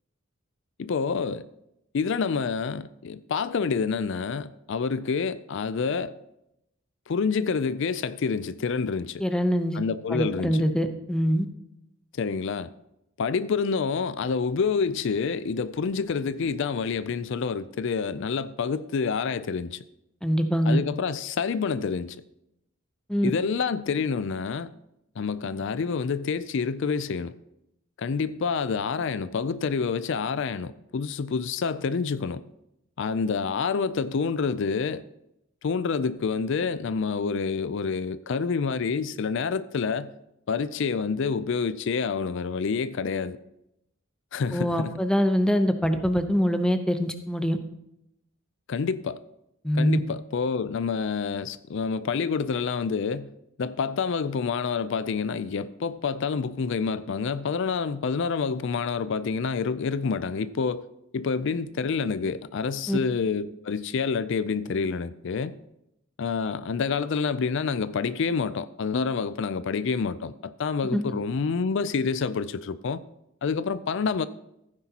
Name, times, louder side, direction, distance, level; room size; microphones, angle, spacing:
voice 1, 0.8-1.4 1.9-6.1 7.1-9.2 9.7-10.6 12.1-12.7 13.2-19.8 20.7-22.2 23.2-24.7 25.2-27.3 28.0-32.4 33.0-35.0 35.6-40.1 40.5-43.4 44.3-44.9 48.7-49.2 49.7-53.3 53.6-60.8 61.1-65.6 66.2-73.0 73.4-74.3, left 5 dB, 65° left, 0.4 m, -28 dB
voice 2, 9.2-9.8 10.1-11.5 20.2-20.8 23.1-23.3 44.5-47.6 49.6-50.0 62.9-63.0 70.9-71.0, equal, 5° left, 0.7 m, -24 dB
15.0 x 9.8 x 2.9 m
head